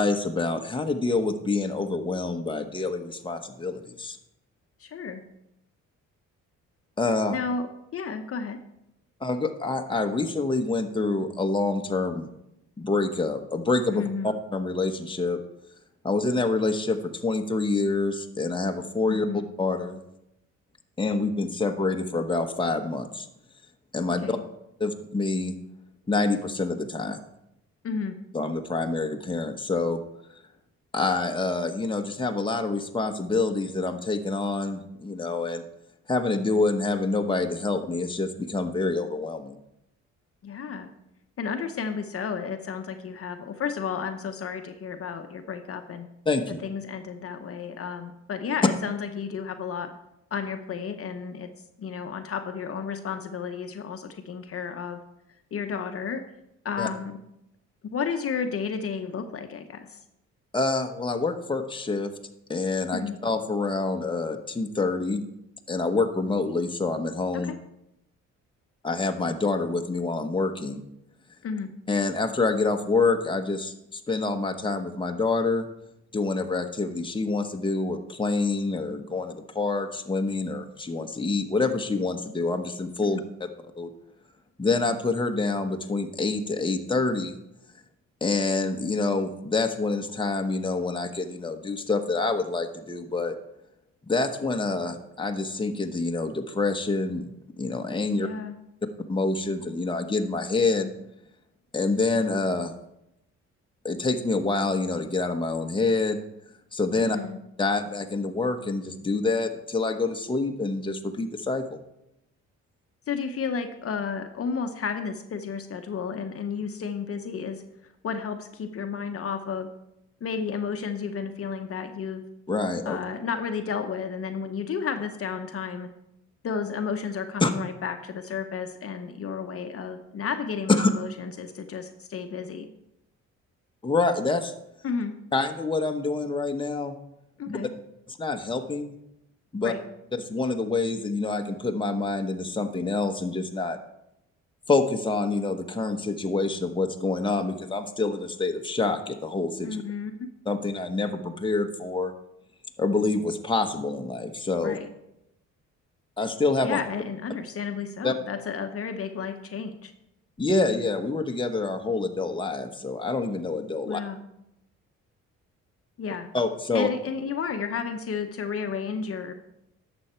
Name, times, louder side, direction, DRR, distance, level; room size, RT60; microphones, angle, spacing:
voice 1, 0.0-4.2 7.0-7.4 9.2-12.3 12.8-15.4 16.0-19.3 19.6-20.0 21.0-23.3 23.9-24.4 24.8-25.5 26.1-27.2 28.3-30.0 30.9-35.6 36.1-39.6 46.3-46.6 56.8-56.9 60.5-62.1 62.5-65.2 65.7-67.5 68.8-70.8 71.9-75.7 76.1-83.5 83.8-83.9 84.6-87.4 88.2-93.3 94.1-97.3 97.6-98.3 99.1-100.9 101.7-102.7 103.8-106.2 106.7-107.2 107.6-111.8 122.5-123.0 127.4-127.5 130.8-130.9 133.8-134.5 135.3-137.0 137.5-137.6 138.1-139.0 139.5-139.7 140.3-143.8 144.7-149.8 150.5-152.1 152.8-154.8 156.2-156.8 158.0-158.1 160.4-164.0 166.3-166.9, left 3 dB, 15° left, 4 dB, 1.0 m, -27 dB
voice 2, 4.8-5.2 7.3-7.7 7.9-8.6 13.9-14.3 19.1-19.5 24.2-24.4 27.8-28.2 40.4-40.9 41.4-46.1 46.6-49.9 50.3-51.5 51.8-55.0 55.5-56.2 56.6-57.2 57.8-60.0 62.9-63.2 67.4-67.5 71.4-71.7 83.0-83.2 98.1-98.5 107.0-107.4 113.1-117.6 118.0-119.7 120.2-122.2 122.9-125.9 126.4-132.7 134.8-135.1 137.4-137.7 139.6-139.8 149.6-150.3 154.6-154.9 156.6-159.9 163.9-164.2 166.0-166.3 166.7-169.3, left 6 dB, 50° left, 7 dB, 0.9 m, -32 dB
11.5 x 7.1 x 4.4 m, 0.84 s
cardioid pair, 90°, 30 cm